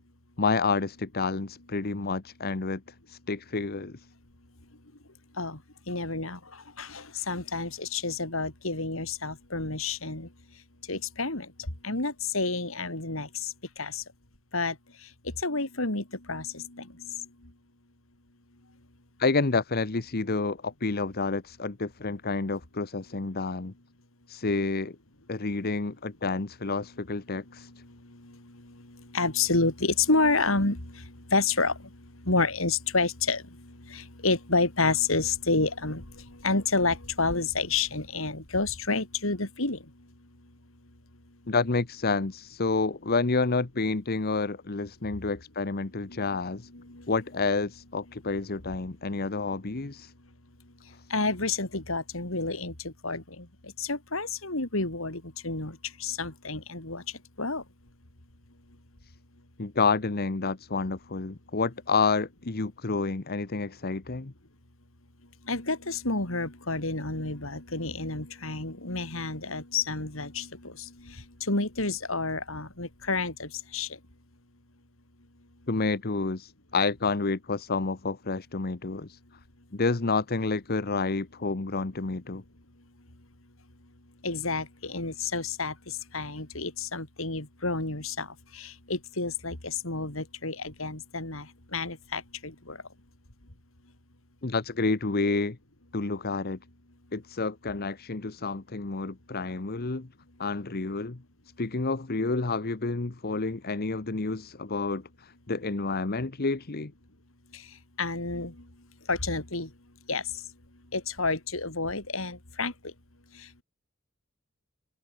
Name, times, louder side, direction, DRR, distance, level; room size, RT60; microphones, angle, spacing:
voice 1, 0.4-2.8 3.1-4.0 19.2-23.7 24.3-24.9 25.3-27.7 41.5-46.7 47.1-50.1 59.6-64.3 75.7-79.2 79.7-82.4 94.4-95.6 95.9-96.6 97.1-100.1 100.4-101.2 101.6-106.9, left 3 dB, 50° left, 1.0 m, -29 dB
voice 2, 5.9-6.4 6.8-10.3 10.9-11.5 11.8-14.0 14.5-14.8 15.4-17.1 28.2-28.4 28.6-31.8 32.2-39.8 46.1-46.3 46.7-47.1 51.1-53.5 53.8-57.0 57.4-57.6 65.5-71.2 71.4-73.9 84.2-88.3 88.5-92.8 108.0-108.5 109.1-109.7 110.1-110.2 110.9-112.7, left 3 dB, 70° left, 4.3 m, -30 dB
open air
head